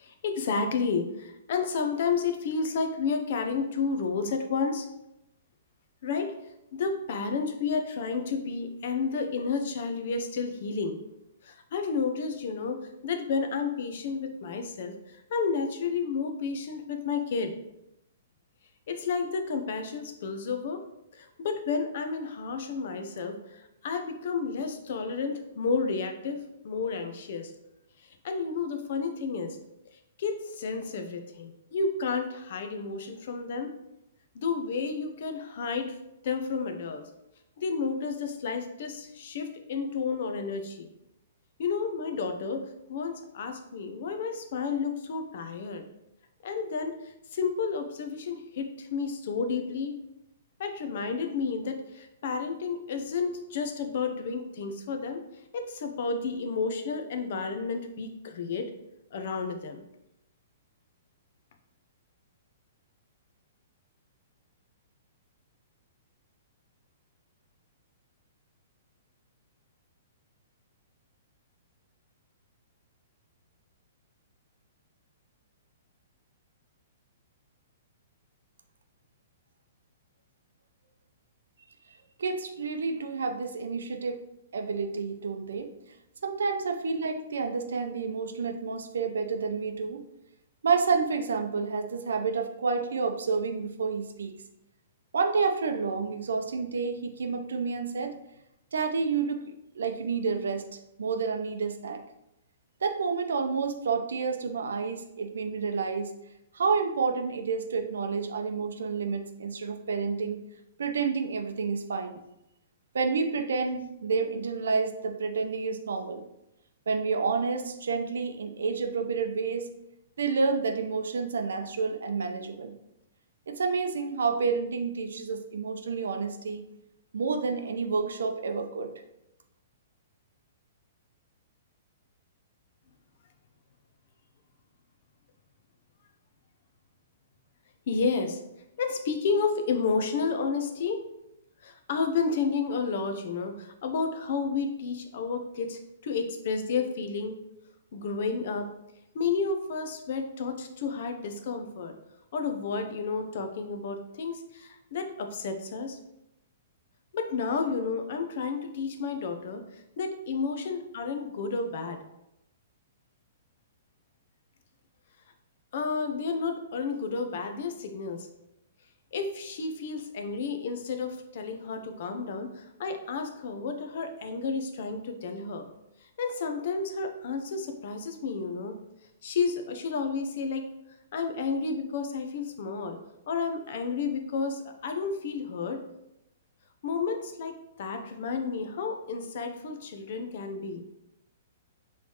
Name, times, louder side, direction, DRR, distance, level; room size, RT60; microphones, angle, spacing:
voice 1, 0.0-4.9 6.0-6.3 6.7-11.0 11.4-17.6 18.9-20.8 21.1-27.5 28.2-29.6 30.2-33.7 34.3-35.9 36.2-37.0 37.6-40.9 41.6-45.8 46.4-50.0 50.6-55.2 55.5-58.7 59.1-59.8 137.9-138.4 138.8-141.0 141.6-147.4 147.9-148.7 149.1-151.9 152.3-156.0 157.1-159.6 160.0-162.0 165.7-168.3 169.1-175.7 176.2-178.8 179.2-180.7 181.1-183.0 183.3-185.8 186.8-191.0, left 5 dB, 60° left, 6 dB, 0.6 m, -31 dB
voice 2, 82.2-84.2 84.5-85.7 86.2-90.0 90.6-94.3 95.1-98.1 98.7-100.7 101.0-102.0 102.8-106.1 106.5-110.4 110.8-112.2 112.9-116.2 116.9-119.7 120.2-122.8 123.5-126.6 127.1-128.9, right 5 dB, 85° right, 6 dB, 0.5 m, -29 dB
5.3 x 3.2 x 2.9 m, 0.85 s
hypercardioid pair, 135°, 0 cm